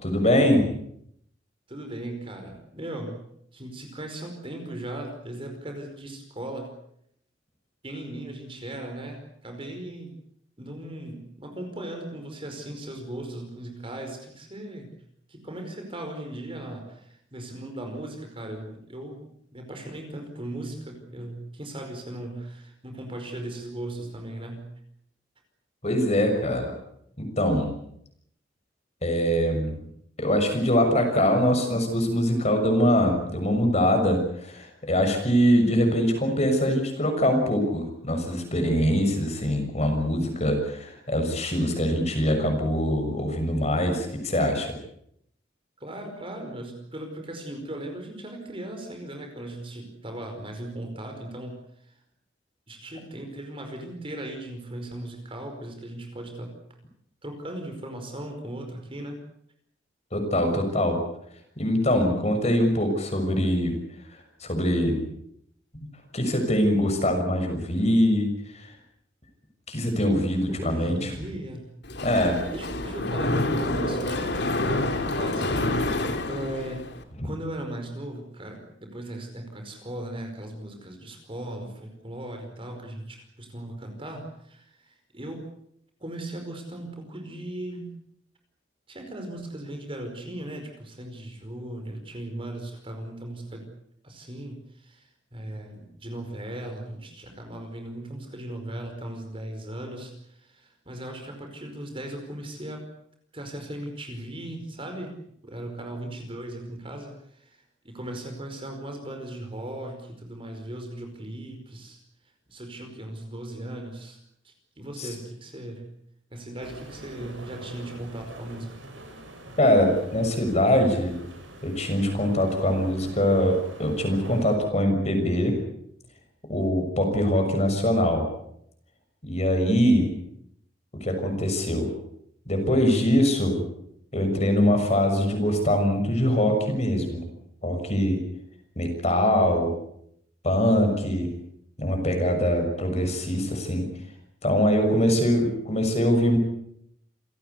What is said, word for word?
Tudo bem? Tudo bem, cara. Meu, a gente se conhece há um tempo já, desde a época da- de escola. Pequenininho a gente era, né? Acabei não não acompanhando com você assim seus gostos musicais. Que que você, que, como é que você tá hoje em dia nesse mundo da música, cara? Eu, eu me apaixonei tanto por música. Eu, quem sabe você não, não compartilha desses gostos também, né? Pois é, cara. Então, eu acho que de lá pra cá o nosso, nosso gosto musical deu uma, deu uma mudada. Eu acho que de repente compensa a gente trocar um pouco nossas experiências, assim, com a música, é, os estilos que a gente acabou ouvindo mais. O que que você acha? Claro, claro, mas pelo, porque assim, o que eu lembro, a gente era criança ainda, né? Quando a gente tava mais em contato, então. A gente tem, teve uma vida inteira aí de influência musical, coisas que a gente pode estar trocando de informação um com o outro aqui, né? Total, total. E, Então, conta aí um pouco sobre, sobre o que que você tem gostado mais de ouvir, o que você tem ouvido O que mais eu ultimamente. ouvia? É, Deixa, deixa eu falar aqui no começo da época de infância. É, quando eu era mais novo, cara, depois da época de escola, né? Aquelas músicas de escola, folclore e tal, que a gente costumava cantar, eu comecei a gostar um pouco de. Tinha aquelas músicas bem de garotinho, né? Tipo Sandy Júnior, tinha irmãs que escutavam muita música assim. De novela, a gente acabava vendo muita música de novela até uns dez anos, mas eu acho que a partir dos dez eu comecei a ter acesso a M T V, sabe? Era o canal vinte e dois aqui em casa, e comecei a conhecer algumas bandas de rock e tudo mais, ver os videoclipes. Isso eu tinha o quê? Uns doze anos. E você? O que que você. Nessa idade, o que que você já tinha de contato com a música? cara, nessa idade eu tinha de contato com a música, eu tinha muito contato com o M P B, o pop rock nacional. E aí, o que aconteceu? Depois disso, eu entrei numa fase de gostar muito de rock mesmo. Rock metal, punk, é uma pegada progressista assim. Então aí eu comecei, comecei a ouvir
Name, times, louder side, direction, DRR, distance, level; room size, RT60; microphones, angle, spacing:
voice 1, 0.0-0.8 25.8-26.7 27.2-27.7 29.0-29.8 30.2-44.7 60.1-61.0 61.6-63.7 64.1-65.0 65.7-65.9 66.1-68.3 68.5-68.7 69.7-71.1 72.0-72.4 77.2-77.3 115.0-115.1 119.6-121.1 121.6-125.6 126.5-128.2 129.2-130.1 131.0-131.9 132.5-133.6 134.1-137.2 137.6-138.2 138.8-139.7 140.4-141.3 141.8-143.9 144.4-146.4, equal, 35° left, 5 dB, 6.6 m, -23 dB
voice 2, 1.7-3.2 3.5-6.7 7.8-10.1 10.6-14.9 15.3-24.7 45.8-51.6 51.9-52.0 52.7-56.6 57.2-59.2 70.6-71.7 72.2-75.8 76.3-76.9 77.2-85.4 86.0-87.9 88.9-93.7 94.0-102.9 103.3-105.1 105.4-112.0 112.5-114.2 114.4-115.8 116.3-118.8 145.0-145.2, right 1 dB, 30° right, 5 dB, 5.1 m, -38 dB
Mechanisms, 71.8-77.0, left 2 dB, 60° left, 2.8 m, -28 dB
sound 1, 116.6-124.6, right 1 dB, 85° right, 7.6 m, -44 dB
28.5 x 18.0 x 8.4 m, 0.73 s
head